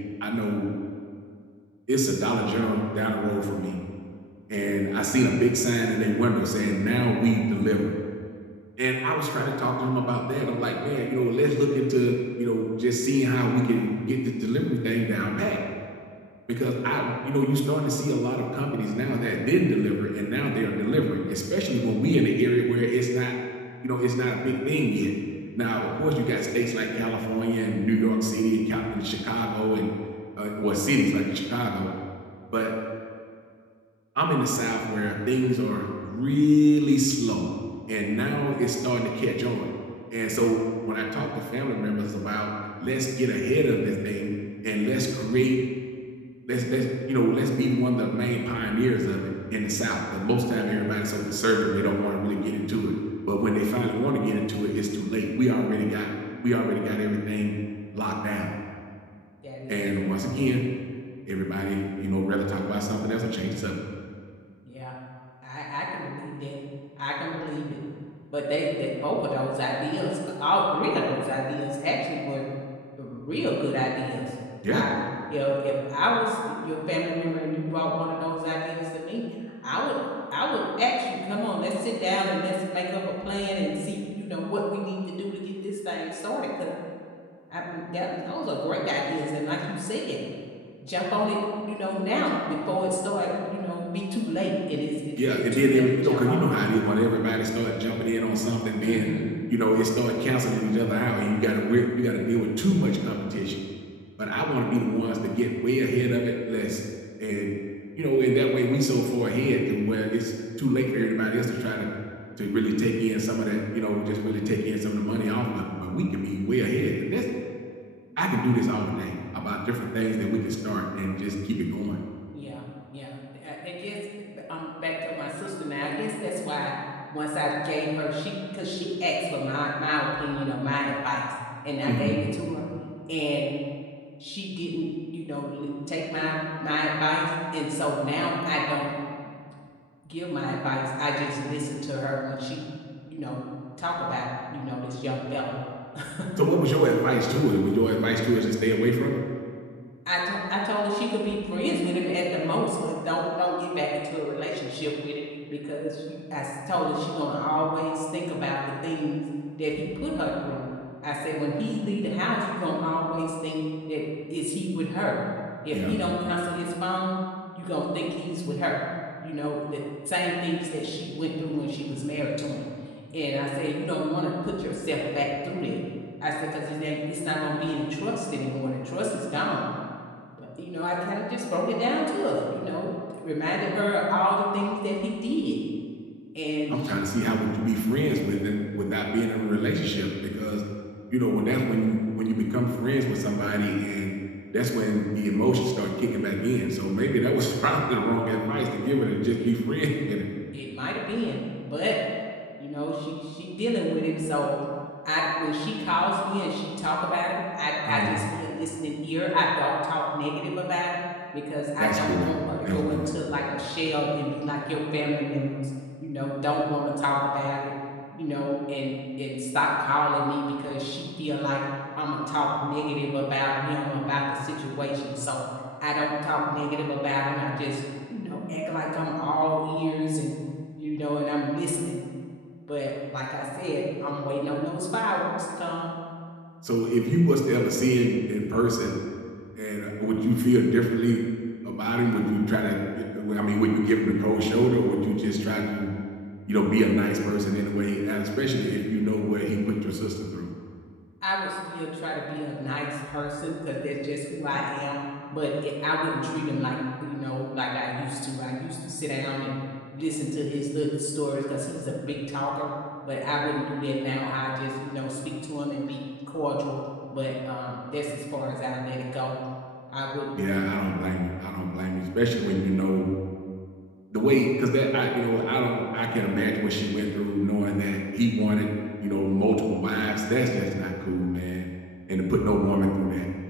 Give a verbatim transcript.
I know it's a Dollar General down the road from me. And I seen a big sign in their window saying, now we deliver. And I was trying to talk to them about that. I'm like, man, you know, let's look into, you know, just seeing how we can get the delivery thing down pat. Because I, you know, you're starting to see a lot of companies now that didn't deliver and now they're delivering, especially when we in the area where it's not, you know, it's not a big thing yet. Now, of course, you got states like California and New York City and Chicago and, uh, or cities like Chicago. But I'm in the South where things are really slow, and now it's starting to catch on. And so when I talk to family members about let's get ahead of this thing and let's create, let's, let's you know, let's be one of the main pioneers of it in the South. But most time everybody's so conservative they don't want to really get into it. But when they finally want to get into it, it's too late. We already got we already got everything locked down. Yeah, and once again, everybody, you know, rather talk about something else or change the subject. Yeah, I, I can believe that. I can believe it. But they, they both of those ideas, all three of those ideas actually were real good ideas. Yeah. I, you know, if I was your family member and you brought one of those ideas to me, I would I would ask you, come on, let's sit down and let's make up a plan and see, you know, what we need to do to get this thing started. Cause I mean, that, those are great ideas, and like you said, jump on it, you know, now before it starts, you know, be too late. It is. It, yeah, and then you know, cause you know how it is when everybody start jumping in on something, then you know it start canceling each other out, and you gotta you gotta deal with too much competition. But I want to be the ones to get way ahead of it, less and. You know, and that way we so far ahead and where it's too late for everybody else to try to, to really take in some of that, you know, just really take in some of the money off of it. But we can be way ahead. And that's, I can do this all day about different things that we can start and just keep it going. Yeah, yeah. I guess I'm back to my sister now. I guess that's why once I gave her, she, because she asked for my, my opinion or my advice, and I mm-hmm. gave it to her. And she didn't, you know, take my, my advice, and so now I don't give my advice. I just listen to her when she, you know, talk about, you know, this young fella. So what was your advice to her? Was your advice to her to stay away from him? I, t- I told her she could be friends with him at the most, but don't don't get back into a relationship with him, because she, I told her she's gonna always think about the things that he put her through. I said, when he leave the house, you're going to always think that is he with her. If yeah. he don't answer his phone, you're going to think he's with her. You know, the same things that she went through when she was married to him. And I said, you don't want to put yourself back through that. I said, because it's not going to be any trust anymore. The trust is gone. But, you know, I kind of just broke it down to her, you know, reminded her of all the things that he did. And I'm trying to see how would you be friends with him without being in a relationship, because you know, when that's when you, when you become friends with somebody, and that's when the emotions start kicking back in. So maybe that was probably the wrong advice to give her, to just be friends with him. It might have been, but you know, she she dealing with it. So I, when she calls me and she talk about it, I, I just be a listening ear. I don't talk negative about it, because that's I don't cool. want her to go into like a shell and be like your family members. You know, don't want to talk about it. You know, and, and stop calling me because she feel like I'm gonna talk negative about him, about the situation. So I don't talk negative about him. I just, you know, act like I'm all ears and, you know, and I'm listening. But like I said, I'm waiting on those fireworks to come. So if you was to ever see him in person, and would you feel differently about him? Would you try to, I mean, would you give him the cold shoulder, or would you just try to, you know, be a nice person in a way, and especially if you know what he put your sister through? I would still try to be a nice person, because that's just who I am. But it, I wouldn't treat him like, you know, like I used to. I used to sit down and listen to his little stories, because he's a big talker. But I wouldn't do that now. I just, you know, speak to him and be cordial. But um, that's as far as I let it go. I would. Yeah, I don't blame you. I don't blame you, especially when you know the way, because that, I, you know, I don't, I can imagine what she went through, knowing that he wanted, you know, multiple wives. That's just not cool, man. And to put no woman through that.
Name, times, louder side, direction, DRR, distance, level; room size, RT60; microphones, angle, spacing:
voice 1, 0.2-0.7 1.9-3.8 4.5-7.9 8.8-15.6 16.5-23.3 23.8-25.1 25.6-29.9 30.4-31.9 32.5-32.7 34.1-37.5 37.9-39.7 40.1-42.5 42.8-44.3 44.6-45.6 46.5-52.9 53.3-56.1 56.4-57.5 57.9-58.5 59.7-60.6 61.3-63.8 74.6-74.8 95.2-99.1 99.5-103.6 104.2-106.8 107.2-107.6 108.0-110.3 110.6-111.9 112.4-117.3 118.2-122.0 131.9-132.1 146.4-149.2 165.7-165.9 186.7-190.6 191.1-194.1 194.5-200.3 207.9-208.1 211.8-212.3 212.6-213.1 236.6-239.0 239.6-241.2 241.6-245.9 246.5-250.5 270.4-273.1 274.1-278.7 279.0-281.7 282.1-283.3, right 1 dB, 70° right, 1 dB, 1.2 m, -25 dB
voice 2, 59.4-60.1 64.6-64.9 65.4-66.6 67.0-67.8 68.3-72.4 73.0-74.4 74.7-74.9 75.3-80.0 80.3-86.7 87.5-90.2 90.8-96.4 98.8-99.2 122.3-122.6 122.9-124.0 124.3-126.7 127.1-131.2 131.6-132.6 133.1-133.5 134.2-138.9 140.0-142.6 143.1-143.4 143.8-145.6 145.9-146.3 150.0-159.2 159.6-160.7 161.0-165.2 165.6-167.2 167.5-168.8 169.2-169.8 170.1-175.8 176.2-179.7 180.4-182.9 183.2-185.6 186.3-186.9 199.4-199.5 200.5-201.4 201.6-202.0 202.6-204.6 205.0-211.0 211.3-215.7 216.0-217.7 218.1-221.6 222.0-225.4 225.8-227.8 228.1-230.3 230.8-232.0 232.7-235.9 251.2-255.0 255.3-256.7 257.0-259.5 259.9-262.7 263.0-266.8 267.1-269.4 269.9-270.3, equal, 30° left, -3 dB, 1.6 m, -28 dB
8.5 x 6.9 x 5.8 m, 2.1 s
head